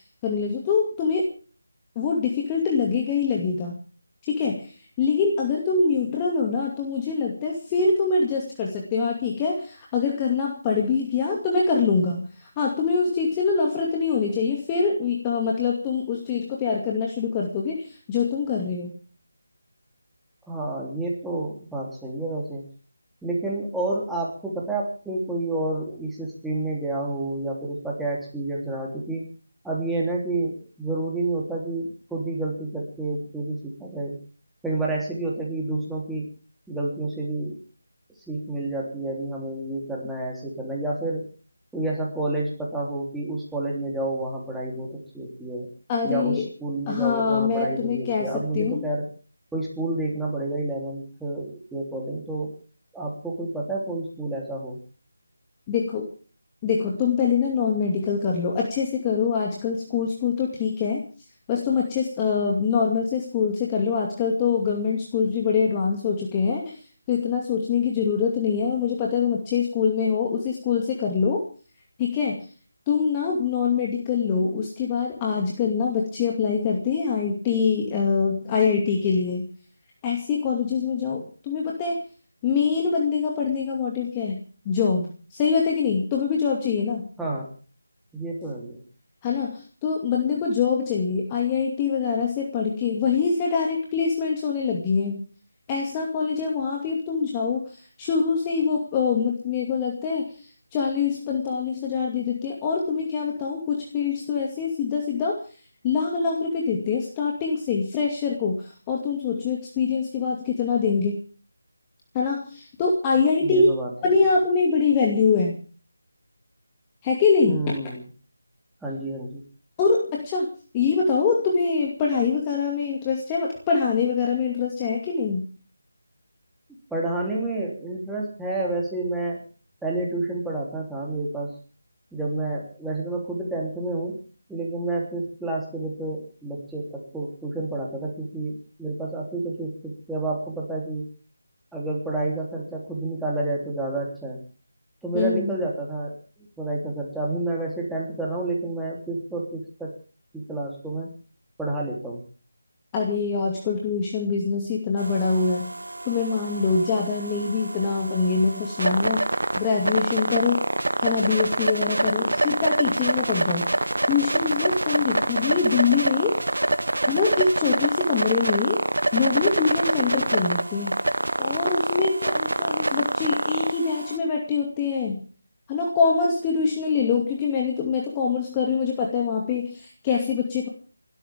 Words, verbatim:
करने लग जाओ तो तुम्हें वो डिफिकल्ट लगेगा ही लगेगा। ठीक है, लेकिन अगर तुम न्यूट्रल हो ना तो मुझे लगता है फिर तुम एडजस्ट कर सकते हो। हाँ ठीक है, अगर करना पड़ भी गया तो मैं कर लूंगा। हाँ, तुम्हें उस चीज से ना नफरत नहीं होनी चाहिए, फिर अ, मतलब तुम उस चीज को प्यार करना शुरू कर दोगे जो तुम कर रहे हो। हाँ, ये तो बात सही है वैसे। लेकिन और आपको पता है आपके कोई और इस स्ट्रीम में गया हो या फिर उसका क्या एक्सपीरियंस रहा? क्योंकि अब ये है ना कि ज़रूरी नहीं होता कि खुद ही गलती करके खुद ही सीखा जाए। कई बार ऐसे भी होता है कि दूसरों की गलतियों से भी सीख मिल जाती है, भी हमें ये करना है ऐसे करना है। या फिर कोई ऐसा कॉलेज पता हो कि उस कॉलेज में जाओ वहाँ पढ़ाई बहुत अच्छी होती है, अरे या उस स्कूल में जाओ हाँ, वहाँ मैं पढ़ाई तुम्हें बुरी होती कह है। अब सकती मुझे तो हूँ। खैर कोई स्कूल देखना पड़ेगा इलेवेंथ के अकॉर्डिंग। तो आपको कोई पता है कोई स्कूल ऐसा हो? देखो देखो, तुम पहले ना नॉन मेडिकल कर लो, अच्छे से करो। आजकल स्कूल स्कूल तो ठीक है, बस तुम अच्छे नॉर्मल से स्कूल से कर लो। आजकल तो गवर्नमेंट स्कूल भी बड़े एडवांस हो चुके हैं, तो इतना सोचने की जरूरत नहीं है। और मुझे पता है तुम अच्छे स्कूल में हो, उसी स्कूल से कर लो। ठीक है, तुम ना नॉन मेडिकल लो। उसके बाद आजकल ना बच्चे अप्लाई करते हैं आईटी, आईआईटी के लिए। ऐसे कॉलेजेस में जाओ। तुम्हें पता है मेन बंदे का पढ़ने का मोटिव क्या है? जॉब। सही बात है कि नहीं? तुम्हें भी जॉब चाहिए ना, हाँ, ये तो है ही। है ना? तो बंदे को जॉब चाहिए, आईआईटी वगैरह से पढ़ के वहीं से डायरेक्ट प्लेसमेंट्स होने लगी हैं। ऐसा कॉलेज है, वहां पे अब तुम जाओ, शुरू से ही वो अ, मत- मेरे को लगता है चालीस पैंतालीस हजार दे देते हैं। और तुम्हें क्या बताऊं, कुछ फील्ड्स तो ऐसे सीधा सीधा लाख लाख रुपए देते हैं स्टार्टिंग से ही फ्रेशर को। और तुम सोचो एक्सपीरियंस के बाद कितना देंगे, है ना? तो आईआईटी ये तो बात है। अपने आप में बड़ी वैल्यू है है कि नहीं? हम्म। हाँ जी, हाँ जी। और अच्छा, ये बताओ तुम्हें पढ़ाई वगैरह में इंटरेस्ट है, मतलब पढ़ाने वगैरह में इंटरेस्ट है कि नहीं? पढ़ाने में इंटरेस्ट है वैसे। मैं पहले ट्यूशन पढ़ाता था मेरे पास, जब मैं, वैसे तो मैं खुद टेंथ में हूँ, लेकिन मैं फिफ्थ क्लास के बच्चे बच्चे तक को ट्यूशन पढ़ाता था। क्योंकि मेरे पास आती तो फिफ्थ थी। अब आपको पता है कि अगर पढ़ाई का खर्चा खुद निकाला जाए तो ज़्यादा अच्छा है, तो मेरा निकल हम्म। जाता था पढ़ाई का खर्चा। अभी मैं वैसे टेंथ कर रहा हूँ, लेकिन मैं फिफ्थ और सिक्स तक की क्लास को मैं पढ़ा लेता हूँ। अरे आजकल ट्यूशन बिजनेस ही इतना बड़ा हुआ है। तुम्हें मान लो ज्यादा नहीं भी इतना पंगे में फंसना, है ना? ग्रेजुएशन करो, है ना, बीएससी वगैरह करो, सीधा टीचिंग में पड़ जाओ। ट्यूशन बिजनेस तुम देखोगे दिल्ली में, है ना, एक छोटे से कमरे में लोग ना ट्यूशन सेंटर खोल लेते हैं और उसमें चालीस चालीस बच्चे एक ही बैच में बैठे होते हैं। है ना? कॉमर्स के ट्यूशन ले लो, क्योंकि मैंने तो मैं तो कॉमर्स कर रही हूँ, मुझे पता है वहाँ पे कैसे बच्चे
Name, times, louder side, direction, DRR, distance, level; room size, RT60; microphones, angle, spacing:
voice 1, 0.2-1.3 2.0-3.8 4.3-4.7 5.0-18.9 45.9-46.5 46.9-48.3 48.5-48.9 55.7-56.1 56.6-61.0 61.5-66.7 67.1-71.4 72.0-72.4 72.9-79.5 80.0-82.0 82.4-87.0 89.2-95.2 95.7-100.3 100.7-105.4 105.8-111.2 112.1-113.7 114.0-115.6 117.0-117.6 119.8-120.5 120.7-125.5 145.1-145.5 152.9-155.7 156.1-159.3 159.6-160.6 161.0-163.6 164.1-166.4 167.1-168.8 169.1-170.9 171.4-175.2 175.7-180.7, left 5 dB, 15° left, -1 dB, 2.4 m, -24 dB
voice 2, 20.5-22.6 23.2-29.2 29.6-34.2 34.6-36.3 36.7-37.6 38.3-41.3 41.7-45.7 46.0-49.1 49.5-52.5 52.9-54.8 87.2-87.5 88.1-88.8 113.4-114.1 117.4-118.0 118.8-119.4 126.9-129.4 129.8-131.5 132.1-134.2 134.5-141.1 141.7-144.4 145.0-150.0 150.3-151.1 151.6-152.2, right 2 dB, ahead, -4 dB, 3.5 m, -29 dB
sound 1, 155.0-174.2, right 2 dB, 65° right, 1.2 m, -26 dB
30.0 x 13.0 x 3.7 m, 0.40 s
figure-of-eight pair, 160°, 0 cm